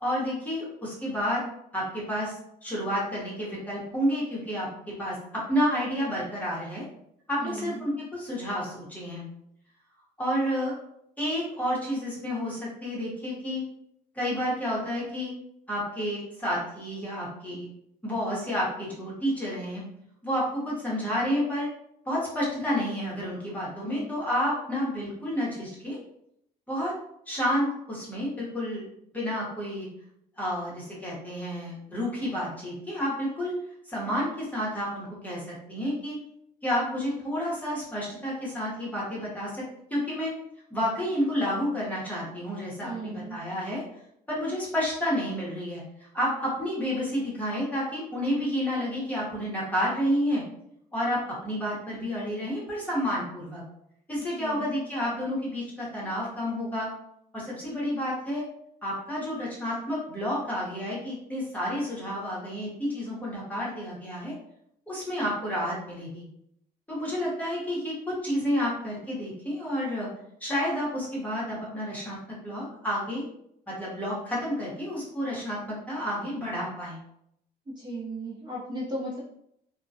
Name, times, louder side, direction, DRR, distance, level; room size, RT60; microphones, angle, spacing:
voice 1, 0.0-1.4 1.7-2.3 2.6-6.8 7.3-9.3 10.2-10.7 11.2-13.6 14.1-15.3 15.7-17.7 18.0-19.8 20.2-21.7 22.0-26.0 26.7-26.9 27.3-28.8 29.1-29.9 30.4-33.5 33.9-36.2 36.6-39.6 39.9-40.3 40.7-43.8 44.3-50.4 50.9-53.6 54.1-56.9 57.3-58.4 58.8-64.3 64.9-66.3 66.9-70.1 70.4-72.2 72.4-73.2 73.7-77.0, equal, 10° left, -6 dB, 0.9 m, -30 dB
voice 2, 7.4-7.9 23.8-24.1 42.8-43.4 54.4-54.7 77.7-79.2, right 1 dB, 25° right, -6 dB, 0.8 m, -36 dB
2.2 x 2.1 x 2.6 m, 0.74 s
cardioid pair, 110°, 17 cm